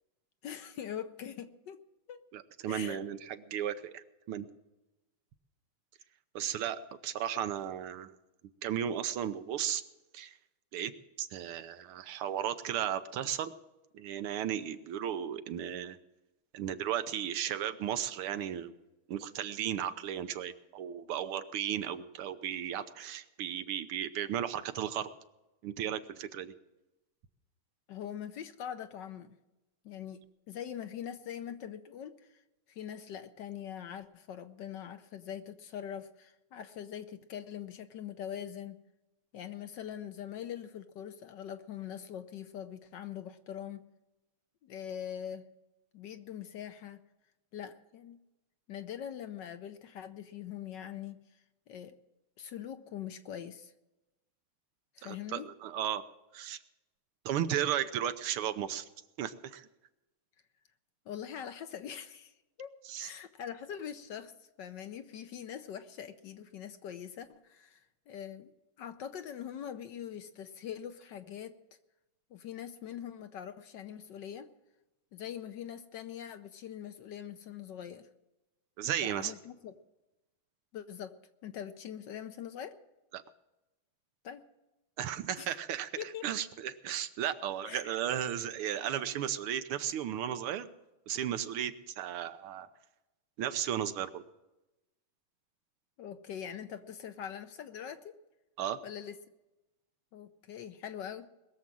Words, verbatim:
اوكي. لا اتمنى ان الحق يوافق يعني. اتمنى. بس لا بصراحة انا كام يوم اصلا ببص لقيت آه، حوارات كده بتحصل هنا، يعني بيقولوا ان ان دلوقتي الشباب مصر يعني مختلين عقليا شويه، او بقوا غربيين، او او بيعت- بي بي بي بيعملوا حركات الغرب. انت ايه رايك في الفكره دي؟ هو ما فيش قاعدة تعمم، يعني زي ما في ناس زي ما انت بتقول، في ناس لا تانية عارفة ربنا، عارفة ازاي تتصرف، عارفة ازاي تتكلم بشكل متوازن. يعني مثلا زمايلي اللي في الكورس اغلبهم ناس لطيفة بيتعاملوا باحترام، آه بيدوا مساحة. لا يعني نادرا لما قابلت حد فيهم يعني آه سلوكه مش كويس. ط- فاهمني؟ اه. طب انت ايه رايك دلوقتي في شباب مصر؟ والله على حسب يعني. على حسب الشخص، فاهماني؟ في في ناس وحشة اكيد وفي ناس كويسة. آه، اعتقد ان هما بقيوا يستسهلوا في حاجات، وفي ناس منهم ما تعرفش يعني مسؤولية، زي ما في ناس تانية بتشيل المسؤولية من سن صغير. زي فعلى مثلا. حسب. بالظبط، انت بتشيل مسؤولية من سن صغير. لا. طيب. لا هو غ- انا ز- يعني أنا بشيل مسؤوليه نفسي ومن وانا صغير، بشيل مسؤوليه آه، نفسي وانا صغير برضه. اوكي، يعني انت بتصرف على نفسك دلوقتي اه. ولا لسه؟ اوكي، حلو قوي.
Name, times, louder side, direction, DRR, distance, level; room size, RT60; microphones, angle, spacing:
voice 1, 0.4-1.8 2.1-2.2 2.7-3.0 27.9-29.4 29.8-30.2 30.5-32.4 32.7-38.8 39.3-43.8 44.6-45.5 45.9-47.0 47.5-48.2 48.7-51.2 51.7-52.0 52.4-53.7 54.9-55.5 61.1-62.3 62.6-64.3 64.6-68.5 68.8-71.6 72.3-74.5 75.1-78.1 79.0-79.8 80.7-81.1 81.4-82.8 84.2-84.4 85.4-85.5 86.0-86.3 87.6-87.8 96.0-98.2 98.8-99.1 100.1-101.3, left 9 dB, 70° left, 9 dB, 1.2 m, -43 dB
voice 2, 2.3-4.5 6.4-8.1 8.6-9.8 10.1-10.3 10.7-10.9 11.2-13.5 13.9-16.0 16.5-18.7 19.1-25.1 25.6-26.5 55.0-56.0 56.3-56.6 57.3-58.9 59.2-59.7 62.9-63.1 78.8-79.3 83.1-83.2 85.0-90.7 91.1-92.7 93.4-94.2 98.6-98.8, right 10 dB, 85° right, 10 dB, 1.8 m, -35 dB
20.5 x 7.3 x 7.6 m, 1.0 s
omnidirectional pair, 2.3 m